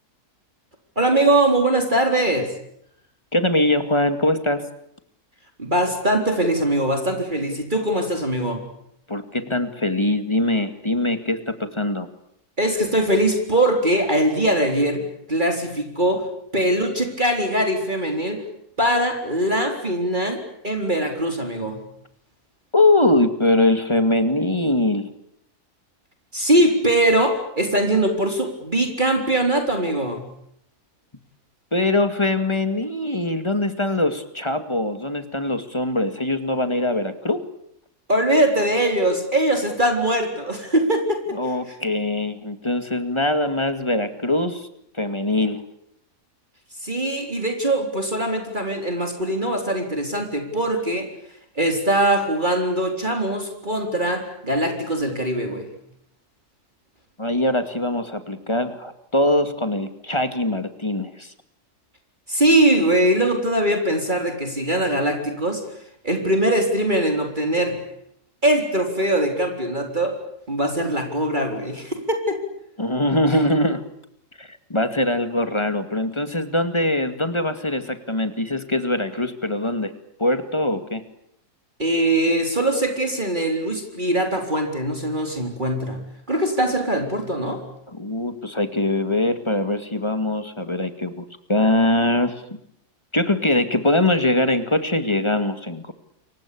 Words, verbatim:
Hola amigo, muy buenas tardes. ¿Qué onda, mi Juan? ¿Cómo estás? Bastante feliz amigo, bastante feliz. ¿Y tú cómo estás amigo? ¿Por qué tan feliz? Dime, dime qué está pasando. Es que estoy feliz porque el día de ayer clasificó Peluche Caligari Femenil para la final en Veracruz amigo. Uy, pero el femenil. Sí, pero están yendo por su bicampeonato amigo. Pero femenil. ¿Dónde están los chavos? ¿Dónde están los hombres? ¿Ellos no van a ir a Veracruz? Olvídate de ellos, ellos están muertos. Ok, entonces nada más Veracruz femenil. Sí, y de hecho, pues solamente también el masculino va a estar interesante porque está jugando Chamos contra Galácticos del Caribe, güey. Ahí ahora sí vamos a aplicar todos con el Chagui Martínez. Sí, güey, y luego todavía pensar de que si gana Galácticos, el primer streamer en obtener el trofeo de campeonato va a ser la Cobra, güey. Va a ser algo raro, pero entonces, ¿dónde, dónde va a ser exactamente? Dices que es Veracruz, pero ¿dónde? ¿Puerto o qué? Eh, solo sé que es en el Luis Pirata Fuente, no sé dónde se encuentra. Creo que está cerca del puerto, ¿no? Uh, pues hay que ver para ver si vamos. A ver, hay que buscar. Yo creo que de que podemos llegar en coche, llegamos en coche.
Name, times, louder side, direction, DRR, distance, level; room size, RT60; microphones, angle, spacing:
voice 1, 1.0-2.5 5.6-8.6 12.6-15.0 15.3-16.3 16.5-18.4 18.8-21.8 26.3-30.2 38.1-41.4 41.7-41.8 46.8-51.1 51.6-55.7 62.3-65.6 66.0-67.8 68.4-70.2 70.5-72.4 81.8-86.0 86.3-87.6, right 1 dB, 30° right, 4 dB, 4.2 m, -21 dB
voice 2, 3.3-4.7 9.1-12.1 22.7-25.1 31.7-37.4 41.3-44.7 44.9-45.6 57.2-61.3 72.8-73.8 74.4-79.9 80.2-81.0 87.9-92.4 93.1-95.9, left 1 dB, 15° left, 9 dB, 2.3 m, -22 dB
28.5 x 24.0 x 8.6 m, 0.73 s
omnidirectional pair, 1.7 m